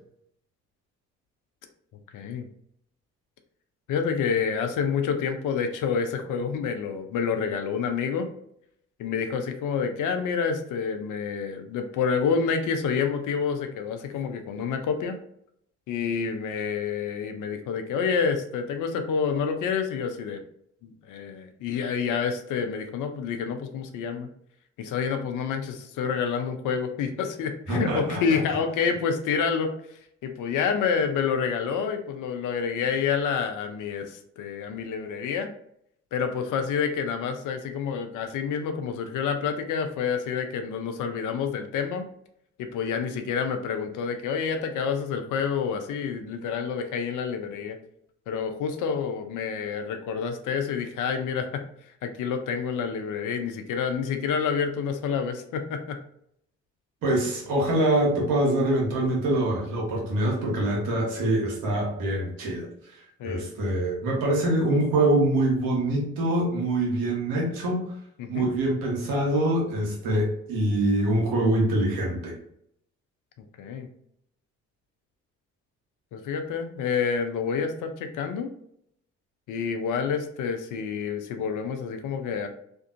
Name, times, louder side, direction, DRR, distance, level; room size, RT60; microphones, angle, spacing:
voice 1, 2.1-2.5 3.9-8.3 9.0-15.2 15.9-20.4 20.8-24.3 24.8-29.7 30.2-35.5 36.1-42.1 42.6-47.8 48.3-51.6 52.0-56.0 63.2-63.4 68.2-68.5 73.6-73.9 76.1-78.5 79.5-82.5, left 6 dB, 65° left, 7 dB, 0.5 m, -28 dB
voice 2, 27.7-28.4 57.0-62.7 63.2-67.9 68.3-72.3, right 1 dB, 75° right, -2 dB, 1.0 m, -24 dB
2.5 x 2.4 x 2.5 m, 0.71 s
hypercardioid pair, 45°, 34 cm